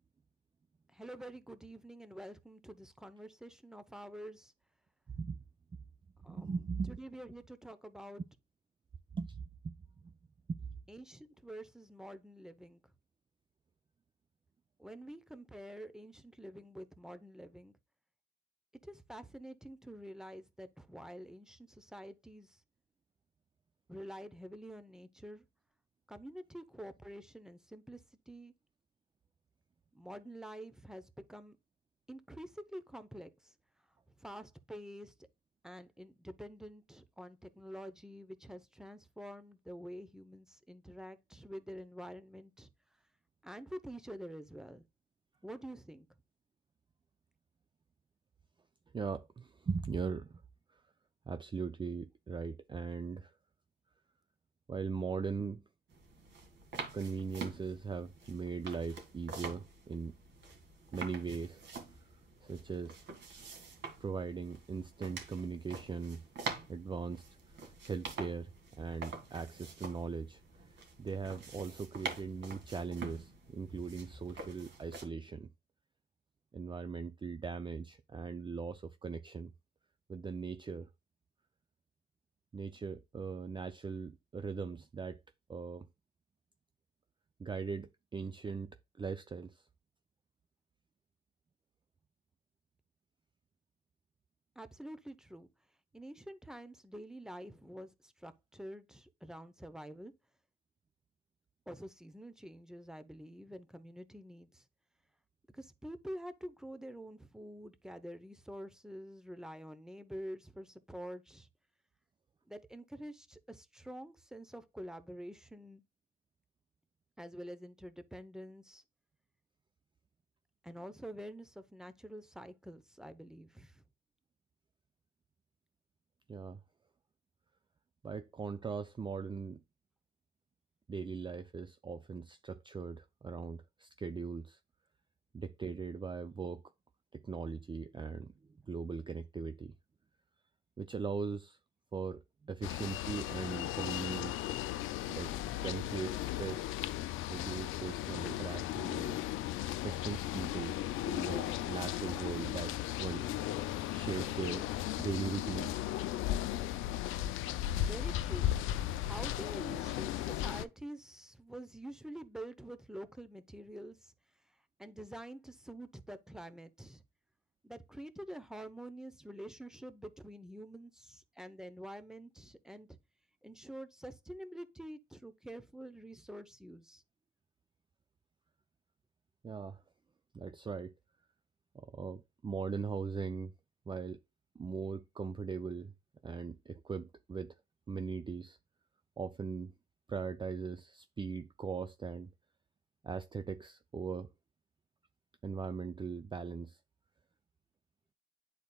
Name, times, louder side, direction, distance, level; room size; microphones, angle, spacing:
voice 1, 0.9-4.5 6.2-8.2 10.9-12.8 14.8-17.7 18.8-22.6 23.9-25.4 26.1-28.0 28.3-28.5 29.9-31.6 32.1-33.5 34.2-35.1 35.6-42.7 43.4-44.8 45.4-46.1 94.6-95.5 95.9-100.1 101.7-104.6 105.5-111.5 112.5-115.8 117.2-118.8 120.6-123.8 157.8-164.1 164.8-167.0 167.6-173.0 173.4-177.0, right 1 dB, 5° right, 0.8 m, -47 dB
voice 2, 6.3-7.0 9.1-9.7 10.0-10.1 48.9-50.4 51.3-53.3 54.7-55.6 56.9-60.1 60.9-61.6 62.4-63.1 64.0-66.2 66.7-67.2 67.5-70.4 70.7-75.5 76.5-79.5 80.1-80.9 82.5-85.2 85.5-85.9 87.4-88.7 89.0-89.6 126.3-126.6 128.0-129.6 130.9-134.6 135.3-136.6 137.1-138.3 138.7-139.7 140.8-141.6 141.9-144.5 145.1-145.3 145.6-146.8 147.3-149.6 149.8-150.8 151.1-154.6 155.0-155.9 179.4-179.8 180.3-180.9 181.7-183.5 183.9-184.2 184.6-185.9 186.2-187.5 187.9-188.6 189.2-189.7 190.1-192.3 193.0-194.3 195.4-196.8, right 5 dB, 25° right, 0.5 m, -40 dB
sound 1, 55.9-75.0, right 4 dB, 65° right, 2.0 m, -47 dB
sound 2, 142.6-160.7, left 13 dB, 85° left, 0.5 m, -36 dB
10.5 x 4.1 x 2.3 m
cardioid pair, 90°, 20 cm